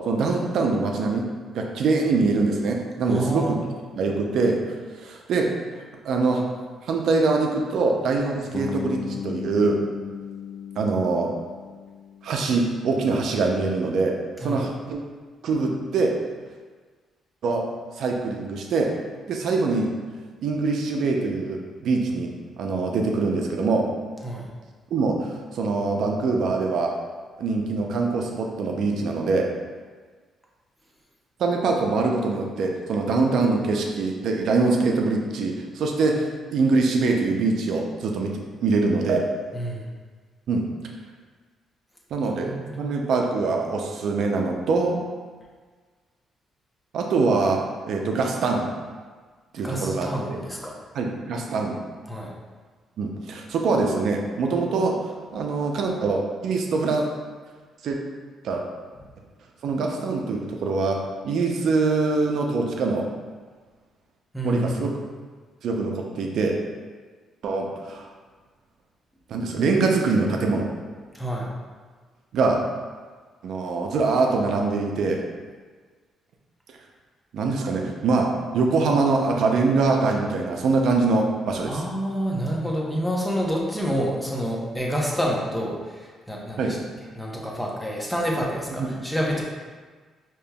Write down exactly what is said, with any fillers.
このダウンタウンの街並みが綺麗に見えるんですね。なのですごくが良くて、であの反対側に行くとライオンスケートブリッジというあの橋、大きな橋が見えるので、そのくぐってサイクリングして、で最後にイングリッシュベイというビーチにあの出てくるんですけども、うん、もうそのバンクーバーでは人気の観光スポットのビーチなので、スタンレーパークを回ることによってそのダウンタウンの景色でライオンスケートブリッジ、そしてイングリッシュベイというビーチをずっと 見, 見れるので、うん、うん、なのでスタンレーパークがおすすめなのと、あとは、えー、とガスタウンっていうところがあって、ですか、はい、ガスタウン、はい、うん、そこはですね、もともとあのカナダのイギリスとフランスでそのガスタウンというところはイギリスの統治下の森がすごく強く残っていて、うん、なんですか、レンガ造りの建物が、はい、あのずらーっと並んでいて、なんですかね、まあ横浜の赤レンガ街みたいなそんな感じの場所です。ああ、なるほど。今そのどっちもそのえガスタウンとななんでしたっけ、はい、なんとかパーク、えー、スタンレーパークですか、うん、調べて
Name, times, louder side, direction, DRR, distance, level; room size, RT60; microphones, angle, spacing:
voice 1, 0.1-1.2 1.5-3.6 4.0-4.5 5.0-5.5 6.0-6.4 6.9-9.8 10.8-11.3 12.2-14.1 14.4-15.0 15.4-16.1 17.4-17.6 18.0-18.9 19.3-19.9 20.4-22.3 22.6-23.9 24.9-25.3 25.5-26.9 27.4-29.5 31.4-38.3 38.6-39.2 40.5-40.7 42.1-42.5 42.8-45.0 46.9-47.6 47.9-48.7 49.5-50.4 50.9-51.8 53.0-55.0 55.3-57.0 57.8-58.0 58.4-58.6 59.6-61.0 61.2-63.0 64.4-64.9 65.6-66.5 67.4-68.1 69.3-70.7 72.3-72.6 73.4-75.2 77.3-78.3 78.5-81.8 86.6-86.7, right 3 dB, 70° right, 1 dB, 0.5 m, -23 dB
voice 2, 3.0-3.6 14.4-14.7 24.2-24.5 39.5-39.9 42.4-42.9 49.6-50.8 52.1-52.3 64.3-64.9 71.1-71.5 81.7-86.8 87.2-89.4, equal, 5° left, -2 dB, 0.8 m, -28 dB
Bass guitar, 8.5-12.6, left 7 dB, 25° left, 0.3 m, -36 dB
5.0 x 2.9 x 2.3 m, 1.5 s
cardioid pair, 90°, 0 cm